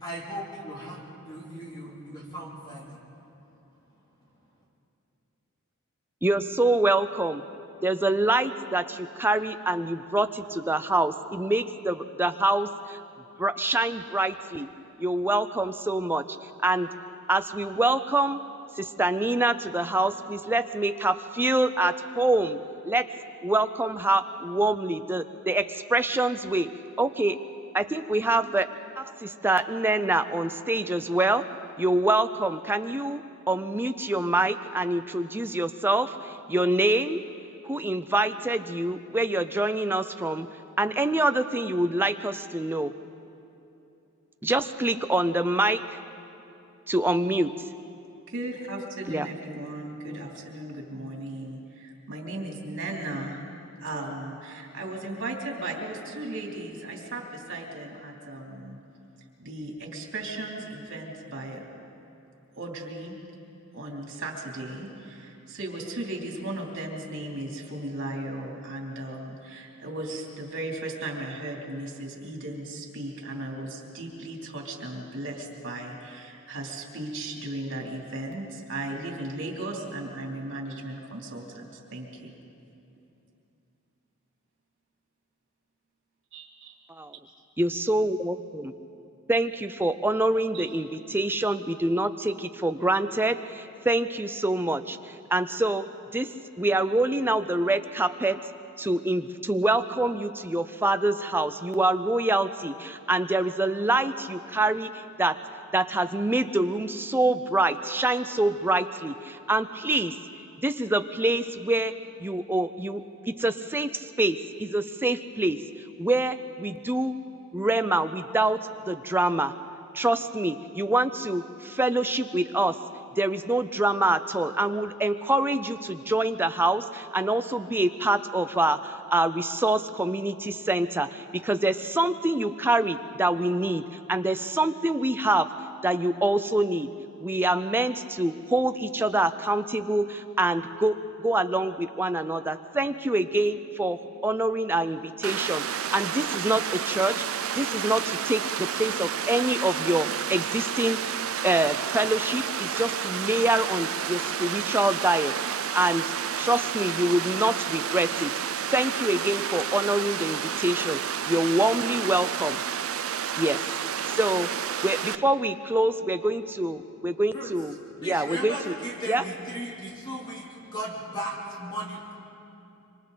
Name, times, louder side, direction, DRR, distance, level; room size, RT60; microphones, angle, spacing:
voice 1, 0.0-3.0 166.8-167.5 167.8-172.1, right 1 dB, 20° left, -4 dB, 2.7 m, -37 dB
voice 2, 6.2-7.4 7.8-13.0 13.4-14.7 15.0-16.2 16.6-16.9 17.3-18.4 18.8-22.6 22.8-23.1 23.4-26.7 27.0-27.4 27.7-28.7 29.0-31.4 31.8-37.2 37.6-40.5 40.8-42.9 44.4-45.8 46.9-47.5 49.1-49.3 86.9-87.1 87.6-88.7 89.3-95.0 95.3-95.9 96.1-96.3 96.6-98.4 98.8-104.9 105.2-105.4 105.7-110.1 110.6-111.9 112.2-115.6 116.0-117.1 117.5-118.6 118.9-119.5 119.9-122.8 123.2-133.8 134.1-135.5 135.8-136.9 137.2-141.0 141.2-147.1 147.5-151.0 151.4-155.3 155.7-156.1 156.4-158.3 158.7-161.0 161.3-162.6 163.4-163.6 164.1-164.5 164.8-167.7 168.0-168.7 169.1-169.2, right 2 dB, 10° right, 10 dB, 0.6 m, -25 dB
voice 3, 48.3-53.4 53.8-58.8 59.4-61.6 62.5-63.2 63.7-82.3 86.3-86.7 90.5-90.7, right 2 dB, 65° right, -1 dB, 3.2 m, -36 dB
Water, 145.2-165.2, right 8 dB, 85° right, 0.6 m, -30 dB
25.5 x 25.5 x 4.0 m, 2.8 s
head